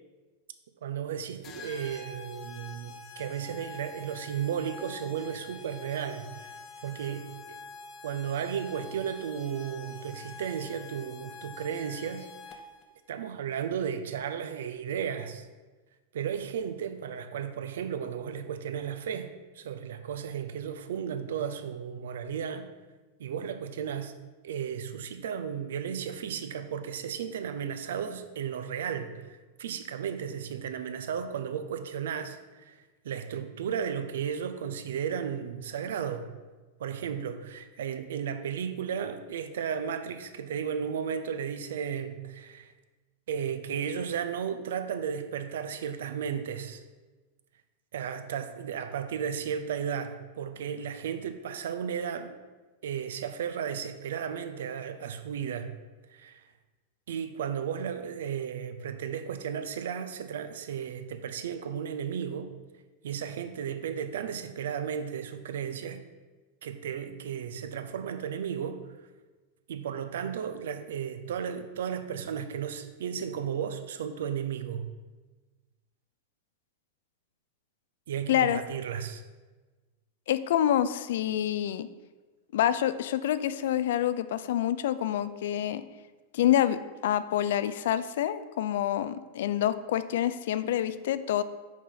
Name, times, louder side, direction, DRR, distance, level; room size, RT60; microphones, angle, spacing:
voice 1, 0.8-7.6 8.0-12.6 13.1-15.5 16.1-22.7 23.2-24.1 24.4-36.3 36.8-42.7 43.3-46.8 47.9-52.4 52.8-55.7 56.1-56.4 57.1-62.5 63.0-66.0 66.6-68.8 69.7-74.9 78.1-79.2, right 8 dB, 60° right, 9 dB, 0.5 m, -34 dB
sound 1, 1.4-12.8, left 4 dB, 35° left, 0.8 m, -46 dB
voice 2, 78.3-78.6 80.3-81.9 82.5-85.8 86.3-91.4, left 11 dB, 55° left, 14 dB, 0.3 m, -27 dB
5.8 x 4.7 x 5.6 m, 1.3 s
figure-of-eight pair, 90°, 0 cm